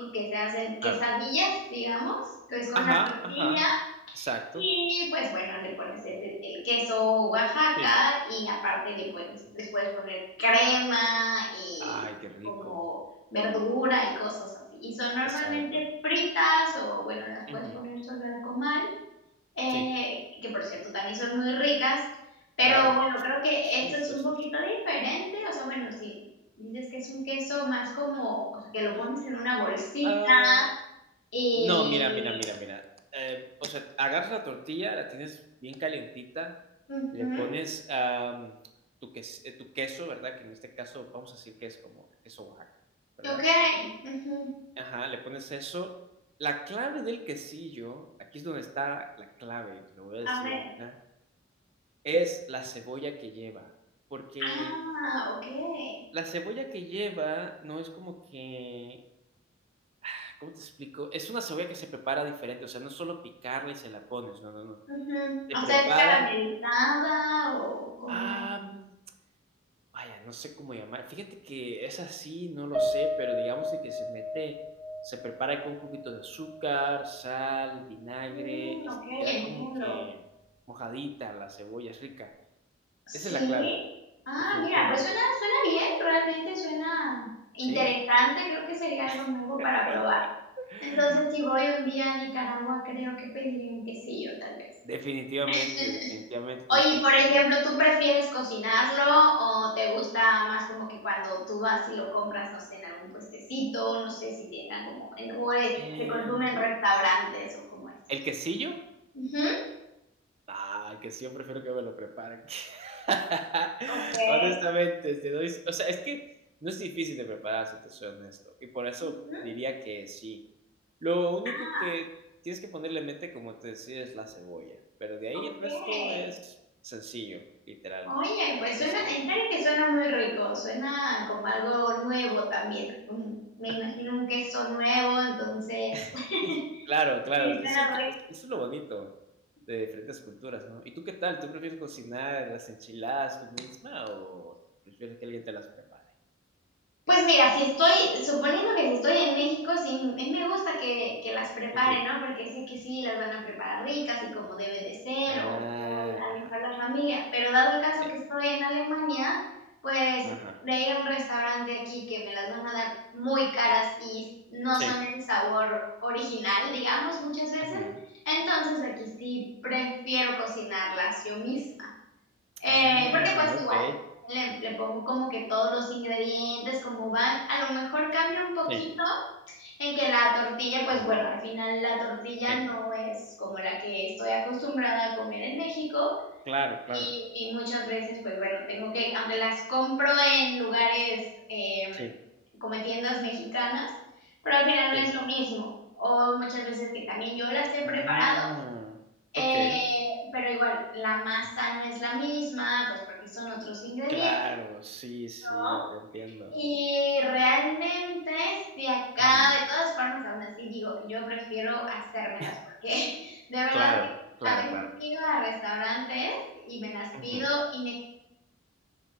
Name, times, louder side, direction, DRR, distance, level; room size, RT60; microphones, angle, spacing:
voice 1, 0.0-2.2 2.5-3.8 4.1-4.3 4.5-12.0 12.4-13.0 13.3-14.4 14.8-18.9 19.6-22.0 22.6-26.1 26.6-30.6 31.3-32.4 36.9-37.5 43.2-44.5 50.2-50.7 54.4-55.9 64.9-68.4 78.3-80.0 83.1-83.8 84.3-87.3 87.5-90.2 90.8-94.6 95.5-96.1 96.7-105.7 106.0-107.4 107.7-107.9 109.1-109.6 113.9-114.5 119.0-119.4 121.5-121.9 125.3-126.2 128.0-136.8 137.4-138.0 147.1-159.4 159.8-160.3 160.6-167.8 168.2-171.9 172.6-173.9 174.3-179.2 179.6-186.1 186.9-191.2 191.5-192.0 192.6-193.9 194.4-195.7 196.0-198.5 199.3-203.0 203.3-204.3 205.4-205.8 206.1-206.2 206.5-212.5 212.8-213.9 214.4-216.4 216.6-217.9, left 1 dB, 85° left, -5 dB, 2.9 m, -28 dB
voice 2, 2.8-3.6 4.2-4.7 7.8-7.9 11.8-12.8 15.2-15.8 17.5-17.8 19.7-19.9 22.6-22.9 23.8-24.2 30.0-30.7 31.5-32.8 33.1-36.5 37.1-38.5 39.1-42.6 43.2-43.4 44.8-45.9 46.4-48.0 48.3-50.9 52.0-53.7 54.1-54.7 56.1-59.0 60.0-64.8 65.5-66.2 68.1-68.9 69.9-74.6 75.0-80.2 80.7-82.3 83.1-83.7 84.5-85.0 87.7-87.9 89.1-89.3 89.6-90.0 90.6-91.2 94.8-96.8 97.1-97.4 105.7-106.5 108.1-108.8 110.5-116.2 116.6-118.4 118.7-119.2 119.4-120.4 121.0-122.1 122.4-126.5 126.8-128.1 129.0-129.1 133.7-133.8 135.9-136.5 136.9-137.9 138.3-139.1 139.7-144.5 145.0-145.7 145.9-146.0 151.9-152.0 155.3-156.5 158.0-158.1 160.2-160.6 164.7-165.0 167.6-168.0 172.7-173.9 178.7-178.8 182.5-182.6 186.5-187.1 191.9-192.1 194.9-195.0 197.8-199.0 199.4-199.8 204.1-206.5 209.3-209.5 212.4-212.5 213.7-214.1 214.4-214.9 217.1-217.4, right 3 dB, 35° right, 8 dB, 0.5 m, -34 dB
Piano, 72.7-77.2 77.6-77.7 78.1-78.3, left 1 dB, ahead, 2.4 m, -34 dB
6.4 x 5.1 x 5.3 m, 0.85 s
head